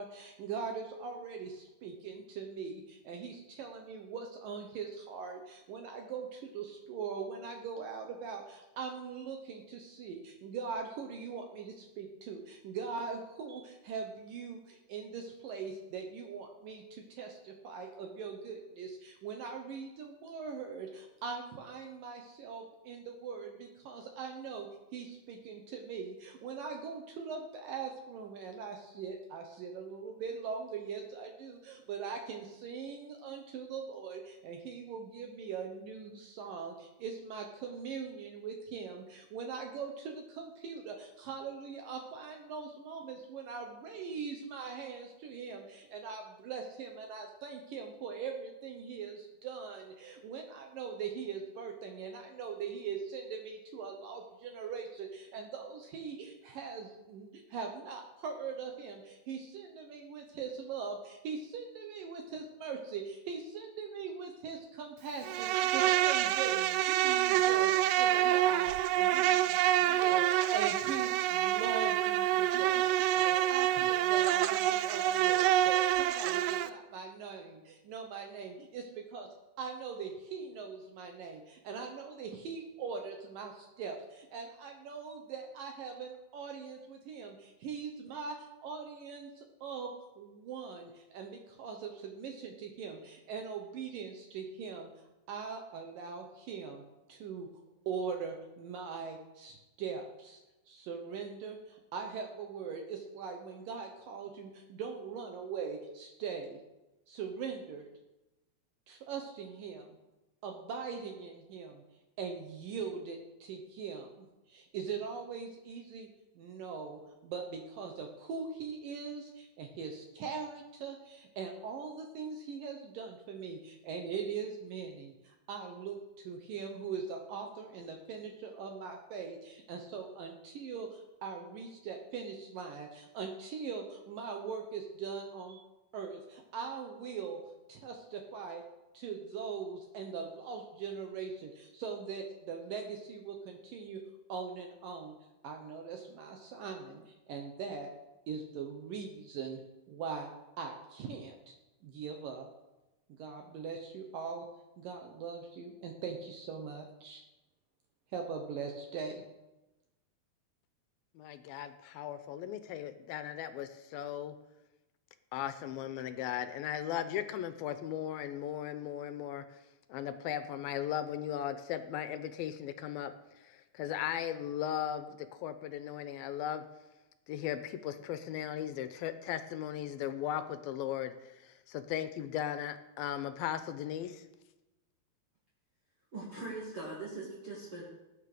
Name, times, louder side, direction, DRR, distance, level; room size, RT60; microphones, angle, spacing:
voice 1, 0.0-79.3 79.6-94.9 95.3-96.8 97.1-97.5 97.9-100.4 100.7-106.6 107.1-107.9 108.9-109.9 110.4-111.8 112.2-116.1 116.4-135.6 135.9-137.4 137.7-138.6 138.9-144.0 144.3-145.2 145.4-147.9 148.3-149.6 149.9-151.5 151.8-152.5 153.1-154.5 154.8-157.2 158.1-159.2, right 5 dB, 70° right, 3 dB, 2.6 m, -41 dB
Insect, 65.2-76.7, right 13 dB, 85° right, 1.9 m, -27 dB
voice 2, 161.2-164.3 165.3-169.6 169.9-176.6 177.3-184.3, left 10 dB, 80° left, 11 dB, 2.5 m, -37 dB
voice 3, 186.1-187.8, right 3 dB, 40° right, -5 dB, 3.1 m, -41 dB
19.5 x 9.0 x 5.0 m, 1.0 s
omnidirectional pair, 4.4 m